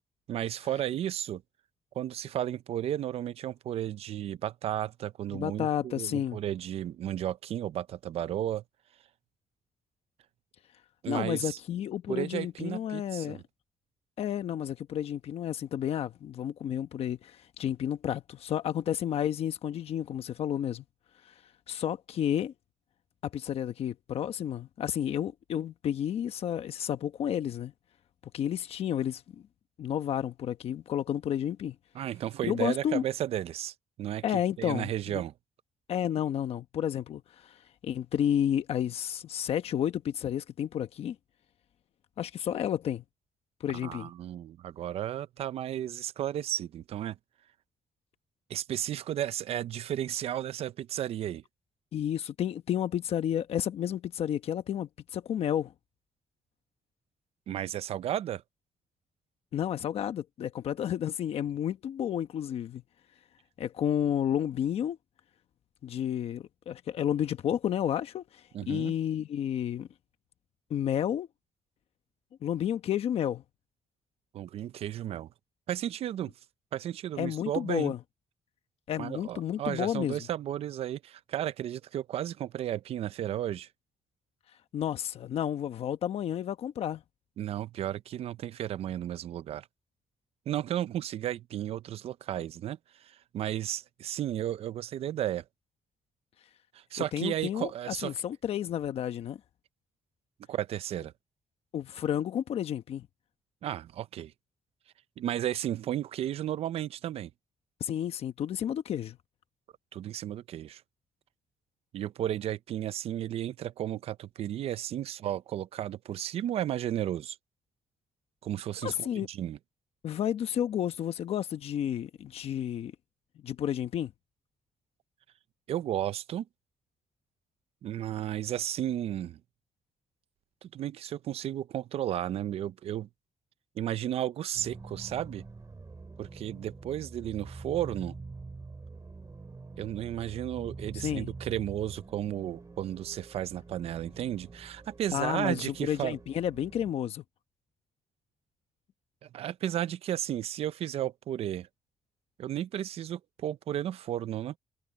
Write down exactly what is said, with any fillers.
Mas fora isso, quando se fala em purê, normalmente é um purê de batata, De quando muito, batata, um sim. purê de mandioquinha ou batata baroa. Não, mas Mas aqui o purê purê de de aipim aipim na não pizza. é. É, não, mas aqui o purê de aipim não é assim também. Ah, vamos comer um purê de aipim no prato. Só acontece mais em escondidinho, como você falou mesmo. Só que a pizzaria daqui próxima, assim, eu, eu peguei essa- esse sabor com eles, né? Porque eles tinham, eles inovaram por aqui colocando purê de aipim. Ah, então foi Eu ideia da gosto. cabeça deles. Não é que É, tenha na então. região. É, não, não, não. Por exemplo, entre as sete ou oito pizzarias que tem por aqui, acho que só ela tem purê de Ah, aipim. hum, agora tá mais esclarecido. Então é específico dessa, é diferencial dessa pizzaria aí. E isso, tem, tem uma pizzaria, essa mesma pizzaria aqui, ela tem uma pizza com mel. Mas é salgada? Não, é salgada, é completa, assim, é muito boa, inclusive. É com lombinho de, acho que é lombinho de porco, né, eu acho, Uhum. e mel, lombinho, queijo, e mel. Lombinho, queijo, e mel. Faz sentido. Faz sentido. É Me soou muito bem. boa, é Mas, muito, ó, muito ó, já boa são dois mesmo. sabores aí. Cara, acredito que eu quase comprei aipim na feira hoje. Nossa, não, volta amanhã e vai comprar. Não, pior é que não tem feira amanhã no mesmo lugar. Não que eu não consiga aipim em outros locais, né? Mas sim, eu, eu gostei da ideia. Eu Só que tenho, aí, co- tenho, é, só assim, que... são três na verdade, né? Qual é a terceira? O frango com purê de aipim. Ah, ok. Mas aí sim, põe o queijo normalmente também. Sim, sim, tudo em cima do queijo. Tudo em cima do queijo. E o purê de aipim, assim, ele entra como catupiry, assim, só colocado por cima ou é mais generoso? Como se fosse um Assim, escondidinho. vai do seu gosto. Você gosta de, de, de purê de aipim? Eu gosto, mas assim, tudo bem que isso eu consigo controlar, né? Eu, eu imagino algo seco, sabe? Porque depois dele no forno, eu não imagino ele sendo Sim. cremoso como quando você faz na panela, entende? Ah, Apesar mas de o que, purê de fa- aipim, ele é bem cremoso. apesar de que assim, se eu fizer o purê, eu nem preciso pôr o purê no forno, né?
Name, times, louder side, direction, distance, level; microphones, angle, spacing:
voice 1, 0.3-1.4 2.0-8.6 11.0-11.6 12.1-13.4 31.9-34.2 34.6-35.3 43.8-47.2 48.5-51.4 57.5-58.4 68.5-68.9 74.3-75.3 75.7-76.3 76.7-77.9 79.0-83.7 87.4-89.7 90.5-95.4 96.7-98.1 100.5-101.1 103.6-104.3 105.2-107.3 109.9-110.8 111.9-117.4 118.4-119.6 125.7-126.5 127.8-129.4 130.6-133.1 133.8-135.4 136.2-138.2 139.8-146.2 149.3-151.7 152.4-154.6, right 11 dB, 80° right, 0.7 m, -33 dB
voice 2, 5.3-6.4 11.1-13.4 14.2-20.8 21.2-21.3 21.7-22.5 23.2-27.7 28.3-29.2 29.8-31.7 32.4-33.0 34.2-35.2 35.9-41.2 42.2-43.0 43.6-44.1 51.9-55.7 59.5-62.8 63.6-65.0 65.8-69.9 70.7-71.3 72.4-73.4 77.2-78.0 78.9-80.2 84.7-87.0 97.1-99.4 101.7-103.1 107.8-109.2 118.8-119.3 120.0-122.9 123.4-124.1 140.9-141.3 145.1-147.2, left 10 dB, 75° left, 1.0 m, -31 dB
sound 1, 134.5-146.9, right 3 dB, 35° right, 5.3 m, -46 dB
cardioid pair, 65°, 10 cm